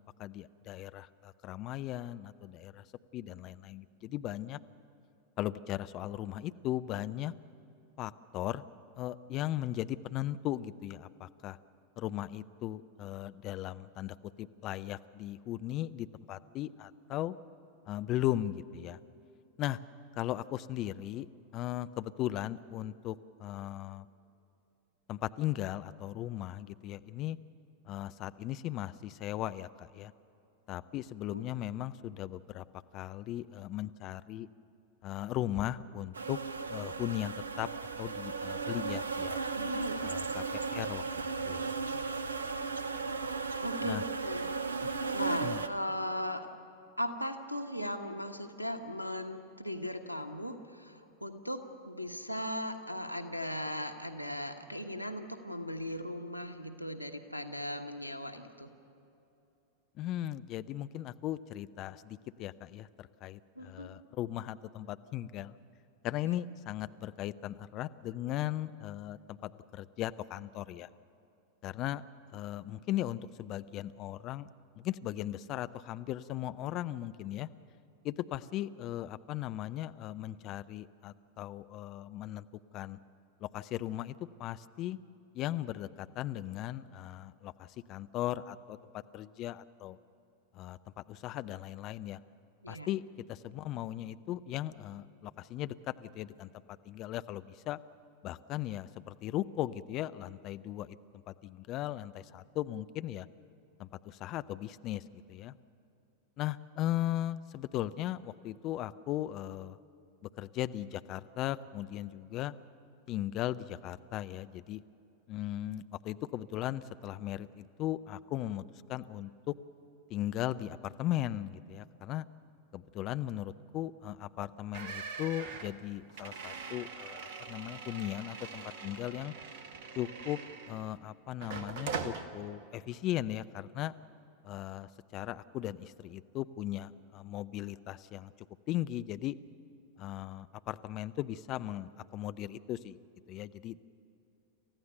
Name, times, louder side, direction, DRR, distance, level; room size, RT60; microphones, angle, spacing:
voice 1, 0.2-2.8 3.1-4.6 5.4-7.4 8.0-8.6 9.0-11.6 12.0-17.4 17.9-19.0 19.6-19.8 20.2-21.3 21.5-24.1 25.1-27.4 27.9-30.1 30.7-32.6 32.9-34.5 35.0-36.4 36.7-37.7 38.0-39.4 40.0-40.4 40.7-41.0 41.4-41.7 43.8-44.0 45.4-45.6 60.0-65.5 66.0-70.9 71.6-72.0 72.3-74.5 74.8-77.5 78.0-82.4 82.7-83.0 83.4-84.1 84.4-85.0 85.3-90.0 90.5-92.2 92.7-93.0 93.3-96.5 96.9-97.8 98.2-101.0 101.3-103.3 103.8-105.5 106.4-109.8 110.4-112.5 113.1-114.8 115.3-119.5 120.1-122.3 122.7-129.3 130.0-130.4 130.7-133.9 134.4-138.3 138.7-139.3 140.0-143.0 143.3-143.8, left 13 dB, 35° left, 13 dB, 0.5 m, -37 dB
sound 1, 36.1-45.7, right 4 dB, 75° right, 0.7 m, -35 dB
voice 2, 39.5-40.0 43.6-44.5 45.1-46.5 47.0-58.7 63.6-63.9 92.6-92.9, equal, 90° right, 9 dB, 1.2 m, -38 dB
sound 2, 124.7-131.0 131.4-132.2, right 5 dB, 50° right, 1.3 m, -42 dB
28.5 x 14.5 x 6.8 m, 2.8 s
figure-of-eight pair, 90°, 0 cm